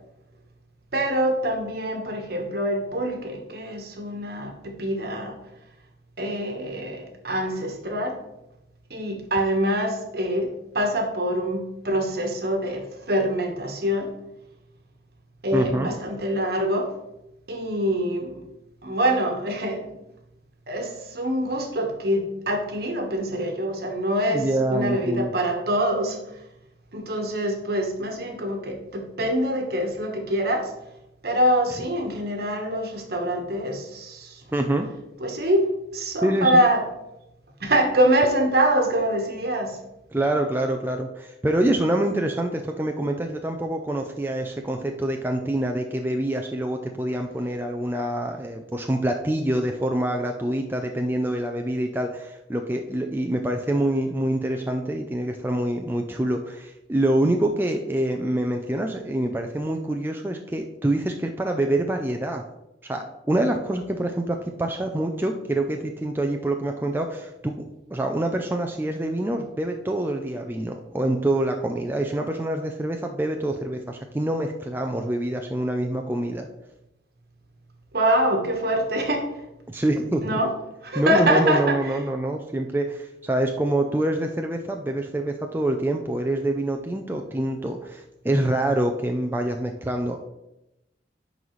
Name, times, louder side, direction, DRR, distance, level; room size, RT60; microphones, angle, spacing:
voice 1, 0.9-5.4 6.2-8.2 8.9-14.1 15.4-16.9 17.5-18.4 18.8-19.9 20.7-26.2 26.9-30.7 31.2-34.4 35.2-36.8 37.6-39.8 77.9-79.3 80.2-80.5 80.8-81.9, right 1 dB, 55° right, 3 dB, 1.2 m, -25 dB
voice 2, 15.5-15.9 24.3-25.3 34.5-34.9 36.2-36.6 40.1-62.4 62.8-67.5 67.9-76.5 79.7-80.4 81.0-90.2, right 1 dB, 10° right, 3 dB, 0.4 m, -26 dB
10.5 x 4.0 x 3.1 m, 0.89 s
head